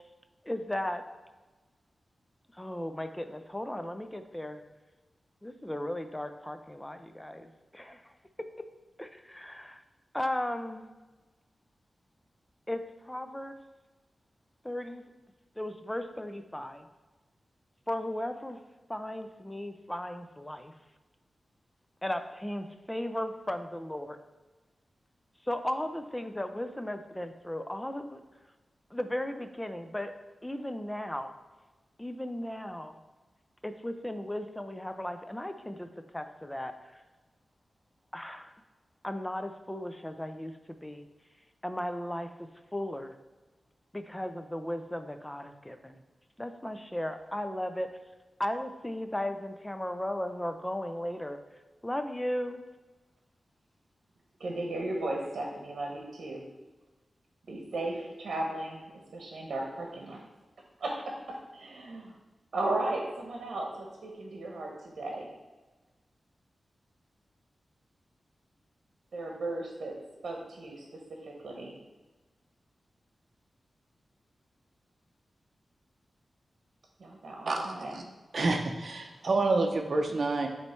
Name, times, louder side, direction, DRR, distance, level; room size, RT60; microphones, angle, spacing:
voice 1, 0.4-1.0 2.5-4.6 5.4-8.1 9.0-9.8 10.1-10.8 12.7-12.8 13.1-13.6 14.6-15.0 15.6-16.9 17.9-18.6 18.9-20.7 22.0-24.2 25.5-28.2 28.9-30.1 30.4-31.3 32.0-33.0 33.6-35.9 36.1-37.0 38.1-38.5 39.0-41.1 41.6-42.3 42.7-43.1 43.9-46.0 46.4-47.9 48.4-51.4 51.8-52.6, left 1 dB, 10° left, 8 dB, 0.4 m, -36 dB
voice 2, 54.4-56.4 57.5-60.2 60.8-62.1 62.5-65.3 69.1-70.0 70.2-70.8 71.1-71.7 77.0-77.9, right 2 dB, 70° right, 0 dB, 1.1 m, -35 dB
voice 3, 77.5-78.0 78.3-80.5, right 3 dB, 50° right, 3 dB, 0.8 m, -28 dB
8.6 x 3.1 x 4.4 m, 1.2 s
wide cardioid pair, 165°, 0 cm